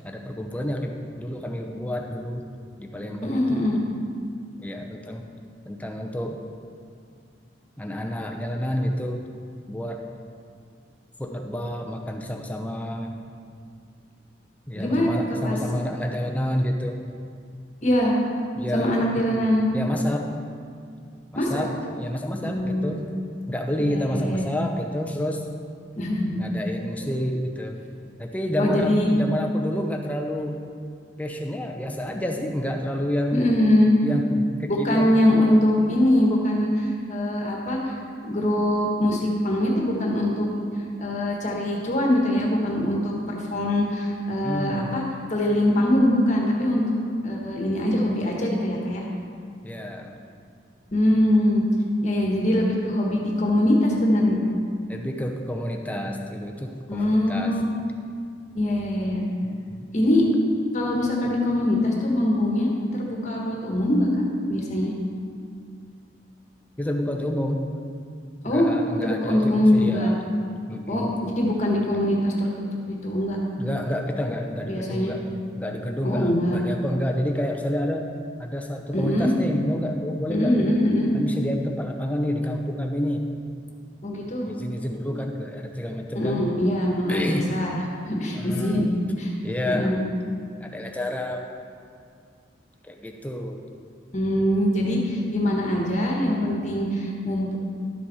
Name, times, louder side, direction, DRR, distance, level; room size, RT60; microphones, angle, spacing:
voice 1, 0.0-2.4 2.8-3.7 4.6-5.2 5.7-6.4 7.8-9.2 9.7-10.0 11.2-13.2 14.7-17.0 18.6-19.2 19.7-20.3 21.3-23.0 23.5-25.4 26.4-27.8 28.2-30.6 31.2-33.5 34.0-35.1 44.4-44.9 49.6-50.2 54.9-57.6 59.4-59.9 66.8-67.7 68.5-70.2 70.7-71.1 73.6-75.2 75.6-78.1 78.4-80.6 81.1-83.3 84.5-86.5 87.1-87.5 88.3-88.9 89.4-89.9 90.6-91.5 92.8-93.6, left 1 dB, 10° left, 2 dB, 0.7 m, -29 dB
voice 2, 3.2-3.8 14.7-15.6 17.8-18.1 18.7-19.6 21.4-21.6 22.4-23.0 23.8-24.4 26.0-26.4 28.6-29.1 33.3-33.9 34.7-37.9 38.2-40.5 41.0-45.0 45.3-46.8 47.2-49.0 50.9-51.6 52.0-54.4 56.9-57.6 58.5-59.2 59.9-60.3 60.7-64.2 64.5-64.9 68.4-68.7 69.0-70.1 70.9-72.5 72.8-73.4 74.7-75.1 76.0-76.6 78.9-79.3 80.3-81.1 84.0-84.5 86.1-87.7 88.0-88.9 89.2-89.3 89.7-90.0 94.1-97.6, left 1 dB, 40° left, -1 dB, 1.4 m, -23 dB
12.0 x 7.4 x 4.3 m, 2.3 s
head